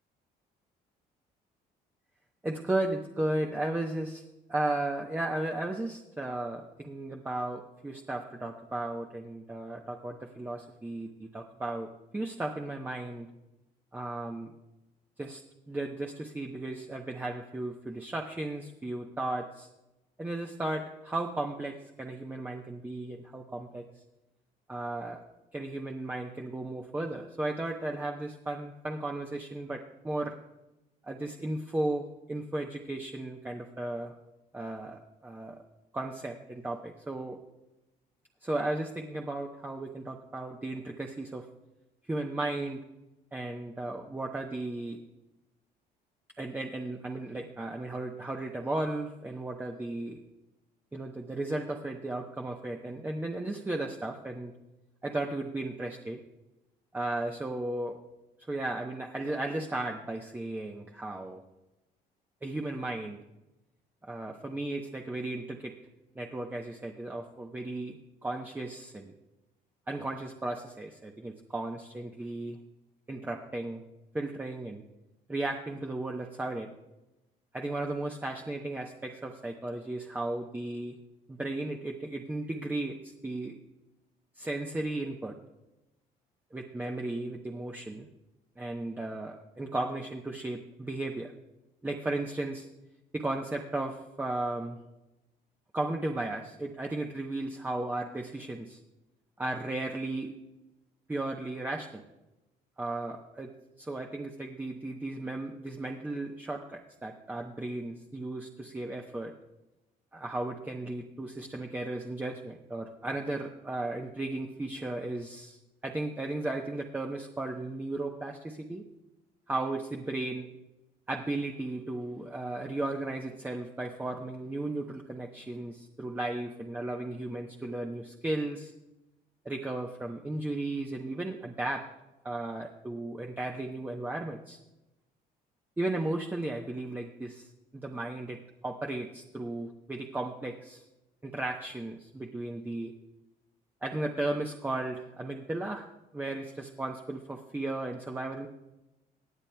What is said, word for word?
It's good. It's good. I was just uh yeah, I, wa- I was just uh thinking about few stuff to talk about and uh, talk about the philosophy. We talk about few stuff in my mind. Um, just ju- just to see because I've been having few few disruptions, few thoughts, and I just thought how complex can a human mind can be and how complex uh can a human mind can go more further. So I thought I'll have this fun fun conversation, but more uh, this info info education kind of a uh, uh, concept and topic. So so I was just thinking about how we can talk about the intricacies of human mind and uh, what are the and, and, and I mean like uh, I mean how did, how did it evolve and what are the you know the, the result of it, the outcome of it, and and, and, and just few other stuff. And I thought you would be interested. Uh, so so yeah, I mean I'll, ju- I'll just start by saying how a human mind, uh, for me it's like a very intricate network, as you said, of of very conscious and unconscious processes. I think it's constantly interrupting, filtering, and reacting to the world that's out it. I think one of the most fascinating aspects of psychology is how the brain it, it, it integrates the sensory input with memory, with emotion, and uh, in cognition to shape behavior. Like for instance, the concept of um, cognitive bias. It, I think it reveals how our decisions are rarely purely rational. Uh, it- so I think it's like the, the these mem- these mental shortcuts that our brains use to save effort, uh, how it can lead to systemic errors in judgment. Or another uh, intriguing feature is I think I think I think the term is called neuroplasticity. How it's the brain ability to uh, reorganize itself by forming new neutral connections through life and allowing humans to learn new skills, recover from injuries, and even adapt uh, to entirely new environments. Even emotionally, I believe like this, the mind it operates through very complex interactions between the. I think the term is called amygdala, where it's responsible for fear and survival,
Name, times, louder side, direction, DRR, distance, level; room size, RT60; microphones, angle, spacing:
voice 1, 2.4-4.2 4.5-13.3 13.9-14.5 15.2-15.4 15.7-19.7 20.2-23.9 24.7-25.2 25.5-30.4 31.0-34.1 34.5-35.6 35.9-37.4 38.4-41.5 42.1-42.8 43.3-45.0 46.4-50.2 50.9-54.5 55.0-56.2 56.9-58.0 58.5-61.4 62.4-63.2 64.0-65.7 66.1-69.1 69.9-72.6 73.1-73.8 74.1-74.8 75.3-76.7 77.5-81.0 81.3-83.6 84.4-85.4 86.5-88.1 88.6-91.3 91.8-92.7 93.1-94.8 95.7-98.8 99.4-100.3 101.1-102.0 102.8-103.5 103.8-109.3 110.1-118.8 119.5-120.5 121.1-128.7 129.4-131.8 132.2-134.6 135.8-140.8 141.2-142.9 143.8-148.5, right 2 dB, 10° right, 1 dB, 0.8 m, -35 dB
24.0 x 8.9 x 2.2 m, 0.98 s
cardioid pair, 110°, 17 cm